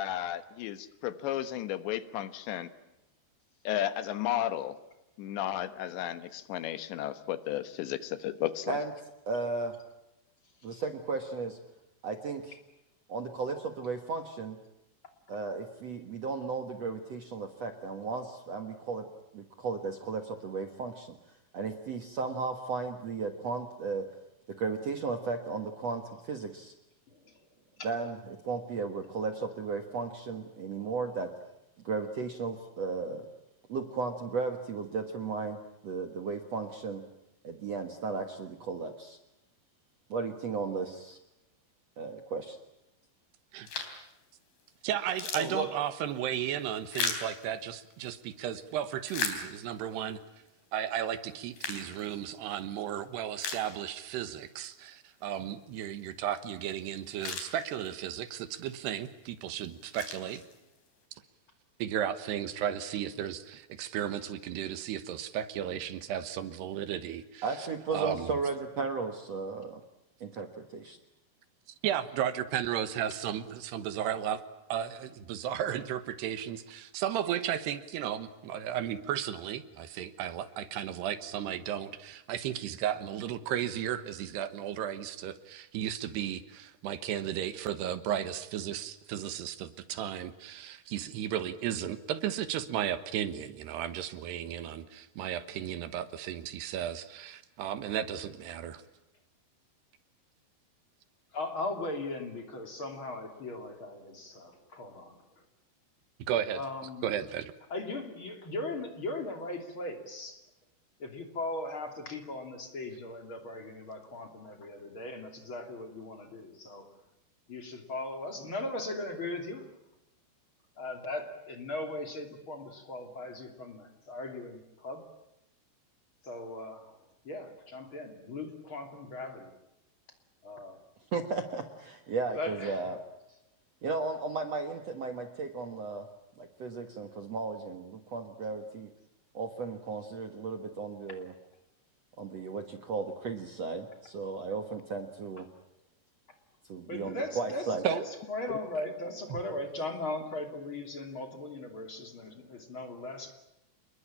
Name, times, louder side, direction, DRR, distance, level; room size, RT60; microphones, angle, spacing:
voice 1, 0.0-2.7 3.7-4.8 5.2-8.8, left 12 dB, 85° left, 12 dB, 3.5 m, -33 dB
voice 2, 9.3-9.8 10.6-11.6 12.0-12.5 13.1-14.6 15.3-19.1 19.3-21.2 21.5-24.1 24.5-26.7 27.8-28.2 28.4-31.3 31.8-33.3 33.7-37.0 37.4-39.2 40.1-41.2 42.0-42.6 67.4-69.8 70.2-71.0 131.1-133.0 133.8-136.1 136.4-138.9 139.3-141.3 142.2-145.5 146.7-147.8, right 4 dB, 55° right, 7 dB, 2.0 m, -35 dB
voice 3, 27.1-27.4 45.3-45.7 101.3-105.2 106.5-107.0 107.7-110.4 111.0-116.9 117.5-119.7 120.8-125.0 126.2-127.0 127.2-129.5 130.4-130.8 132.3-132.8 146.9-148.0 148.3-153.3, left 2 dB, 35° left, 5 dB, 3.1 m, -38 dB
sound 1, 43.7-44.1 44.6-44.7 45.0-48.2 48.7-49.9 50.5-50.6 51.3-52.6 53.0-53.1 53.4-54.2 54.6-54.7 56.7-56.8 57.0-58.1 58.7-59.1 59.6-60.9, left 5 dB, 55° left, 5.1 m, -38 dB
voice 4, 44.8-50.2 50.7-60.4 61.8-68.3 71.8-74.4 74.7-98.8 106.3-106.6 107.0-107.5 147.8-148.0, right 10 dB, 75° right, 12 dB, 3.3 m, -34 dB
28.0 x 21.5 x 8.8 m, 0.90 s
omnidirectional pair, 5.0 m